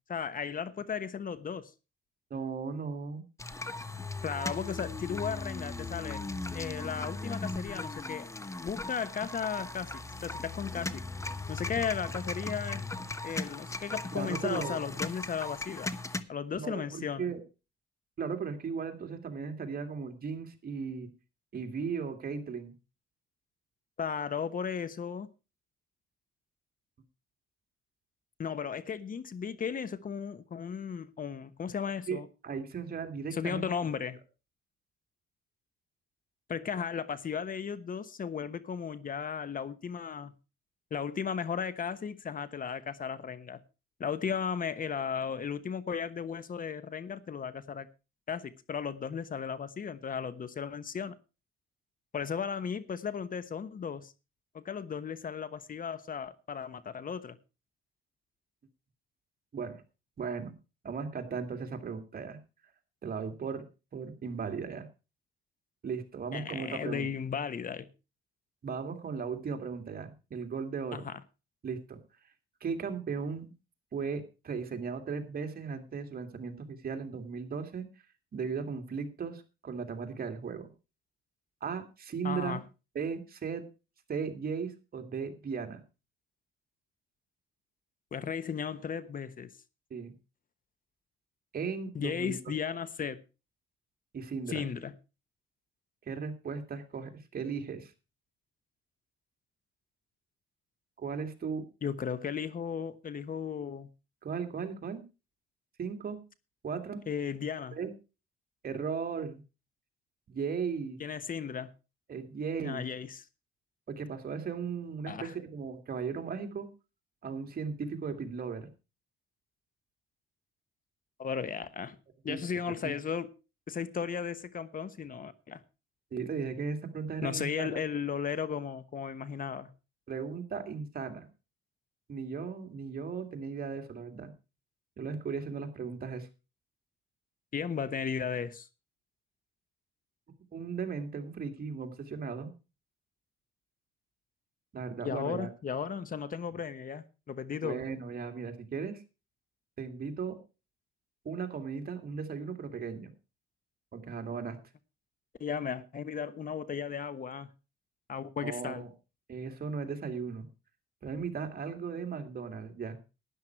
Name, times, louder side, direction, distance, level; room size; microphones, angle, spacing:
voice 1, 0.1-1.7 4.2-6.2 6.5-8.3 8.6-11.0 11.5-12.8 13.2-15.9 16.3-17.3 24.0-25.3 28.4-32.3 33.3-34.2 36.5-40.3 40.9-43.6 44.0-47.9 48.3-51.1 52.1-54.1 54.5-57.4 66.3-67.9 70.9-71.2 82.2-82.6 88.1-89.5 91.9-93.2 94.5-94.9 101.8-103.9 107.1-107.8 111.0-111.7 112.6-113.2 115.1-115.3 121.2-121.9 122.2-123.3 123.7-125.6 127.2-129.7 137.5-138.7 145.0-147.8 155.4-157.5 158.1-158.9, left 7 dB, 45° left, 1.1 m, -35 dB
voice 2, 2.3-3.2 14.1-14.8 16.5-17.4 18.2-21.1 21.5-22.7 32.1-33.6 59.5-59.8 60.2-60.5 60.8-62.4 63.0-63.6 63.9-64.9 65.8-67.1 68.6-71.1 71.6-72.0 72.6-73.5 73.9-77.9 78.3-80.7 81.6-82.6 82.9-83.6 84.1-85.8 89.9-90.1 91.5-92.4 94.1-94.7 96.1-97.9 101.0-101.7 104.2-105.1 105.8-106.2 106.6-107.0 107.7-107.9 108.6-109.4 110.3-111.0 112.1-112.9 113.9-116.7 117.2-118.7 122.3-122.4 122.8-122.9 126.1-127.8 130.1-131.3 132.1-134.3 135.0-136.3 140.5-142.5 144.7-145.5 147.6-149.0 149.8-150.4 151.2-153.1 153.9-154.6 158.4-158.9 159.3-160.5 161.0-163.0, right 5 dB, 50° right, 2.5 m, -36 dB
sound 1, 3.4-16.2, left 3 dB, 15° left, 1.0 m, -38 dB
12.5 x 10.5 x 4.6 m
cardioid pair, 90°, 20 cm